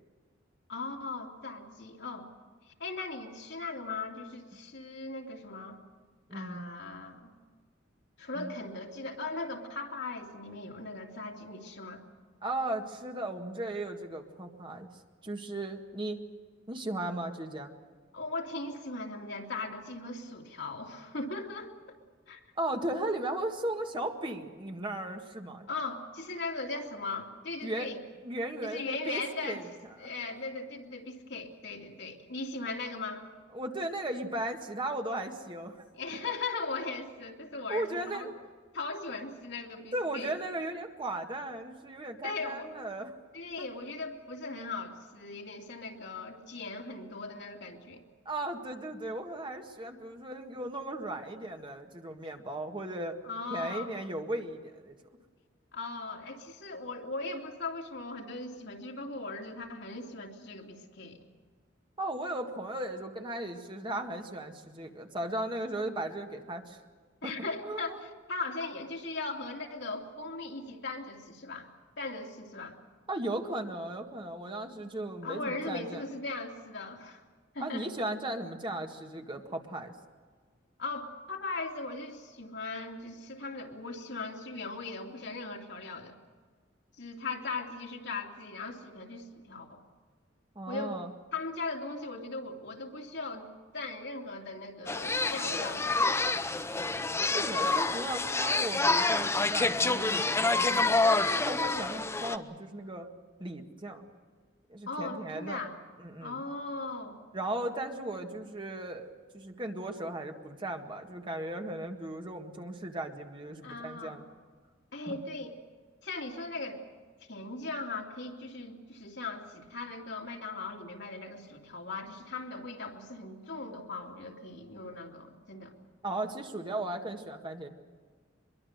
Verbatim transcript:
哦，炸鸡哦，哎，那你吃那个吗？就是吃那个什么啊、除了肯德基的，呃，那个 Popeyes 里面有那个炸鸡，你吃吗？啊，吃的，我们这儿也有这个 Popeyes，就是你你喜欢吗？这家？哦，我挺喜欢他们家炸鸡和薯条。哦，对，它里面会送个小饼，你们那儿是吗？哦，就是那种叫什么？对对圆对，就是圆圆的 圆圆的，biscuit，呃，那个对对对，biscuit，对对对，你喜欢那个吗？我对那个一般，其他我都还行。我也是，这是我我儿子，他觉得那个，超喜欢吃那个 对，我觉得那 biscuit。个有点寡淡，就是有点干对，干我的。对我觉得不是很好吃，有点像那个碱很多的那个感觉。啊，对对对，我可能还是喜欢，比如说你给我弄个软一点的这种面包，或者甜一点、哦有味一点的那种。哦，哎，其实我我也不知道为什么很多人喜欢，就是包括我儿子，他很喜欢吃这个 biscuit。哦，我有个朋友也说跟他一起吃，他很喜欢吃这个，早知道那个时候就把这个给他吃。他好像也就是要和那个蜂蜜一起蘸着吃是吧？蘸着吃是吧？啊，有可能，有可能，我当时就啊，没怎么我儿子每蘸酱。次都是这样吃的。啊，你喜欢蘸什么酱吃这个 Popeyes？哦，p o p e 我就喜欢就吃他们的，我喜欢吃原味的，我不喜欢任何调料的。就是它炸鸡就是炸鸡，然后薯条就是薯条。我又哦，他们家的东西，我觉得我我都不需要蘸任何的那个酱。是的，其实要说我们在 I 这儿 kick 有 children 这个 and I kick them 我们这 hard. 儿会喜欢用 plum，就是那个李子酱，也是甜哦，真甜的。的啊？嗯嗯。哦然后，但是我就是就是更多时候还是不蘸吧，就是感觉可能比如说我们中式炸鸡不就是不蘸酱的。啊，哎，对，像你说的那个甜酱啊，可以就是就是像其他那个麦当劳里面卖的那个薯条啊，就是他们的味道不是很重的话，我觉得可以用那个，真的。哦，其实薯条我还更喜欢番茄。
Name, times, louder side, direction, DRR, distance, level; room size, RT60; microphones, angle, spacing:
voice 1, 0.7-2.3 2.8-5.8 6.3-7.3 8.2-12.0 18.1-22.0 22.3-22.4 25.7-28.0 28.6-29.6 30.0-33.2 36.0-38.3 38.7-40.3 42.2-42.7 43.3-48.0 53.2-53.9 55.7-61.2 67.2-71.7 72.0-72.8 75.2-77.2 77.5-77.9 80.8-86.2 87.0-89.8 90.7-91.0 91.3-93.5 93.7-96.3 100.6-101.1 104.9-105.8 106.2-107.2 113.6-114.2 114.9-115.6 116.0-116.8 117.3-125.8, left 3 dB, 65° left, 1 dB, 2.8 m, -39 dB
voice 2, 6.3-6.7 8.4-8.6 12.4-14.9 15.2-16.2 16.7-17.7 22.6-25.7 27.6-27.9 28.2-29.6 30.0-30.1 33.5-35.8 37.7-38.3 39.9-43.1 43.6-43.7 48.3-53.2 53.5-55.0 62.0-66.8 67.2-67.3 67.6-68.0 73.1-76.0 77.6-79.9 90.6-91.1 97.2-100.9 101.4-103.1 103.4-104.0 104.7-105.6 106.0-106.4 107.3-114.3 126.0-127.7, right 1 dB, 25° right, 3 dB, 1.7 m, -36 dB
sound 1, 94.9-102.4, left 3 dB, 15° left, 0.8 m, -28 dB
24.0 x 22.5 x 6.7 m, 1.5 s
head